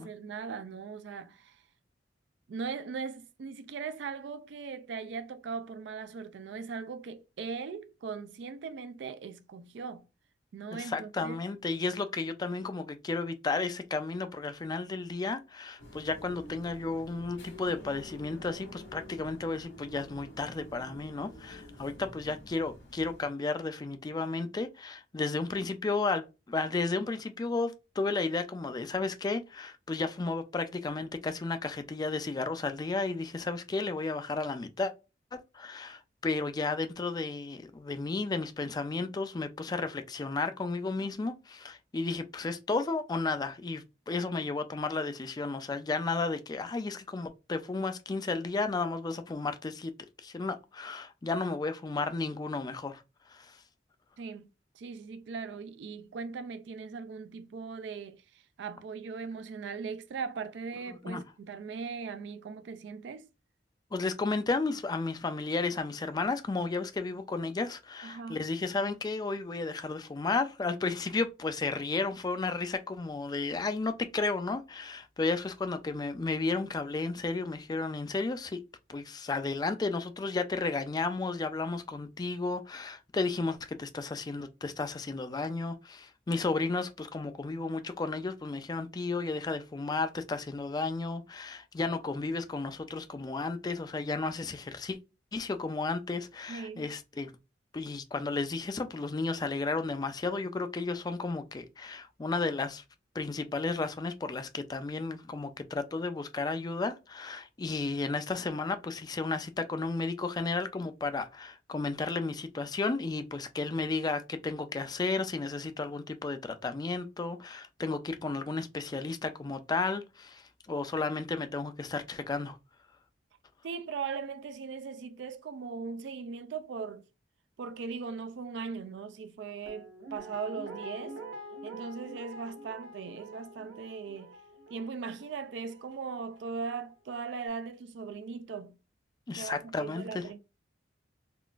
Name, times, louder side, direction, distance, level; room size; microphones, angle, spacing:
voice 1, 0.0-1.6 2.5-10.1 10.5-11.4 54.2-54.5 54.7-58.2 58.6-63.3 68.0-68.4 96.5-96.9 123.6-127.1 127.6-131.2 131.6-134.4 134.7-138.8 139.3-140.4, right 5 dB, 70° right, 0.3 m, -39 dB
voice 2, 10.7-34.9 35.3-49.9 50.2-53.0 53.3-53.6 61.1-61.2 63.9-78.6 78.9-95.0 95.3-97.3 97.7-102.8 103.1-122.6 139.3-140.2, left 3 dB, 20° left, 0.3 m, -33 dB
sound 1, 15.8-23.3, left 1 dB, 80° left, 1.5 m, -49 dB
Guitar, 129.7-136.7 137.0-137.1, right 1 dB, 90° right, 0.9 m, -46 dB
3.6 x 2.4 x 2.4 m
head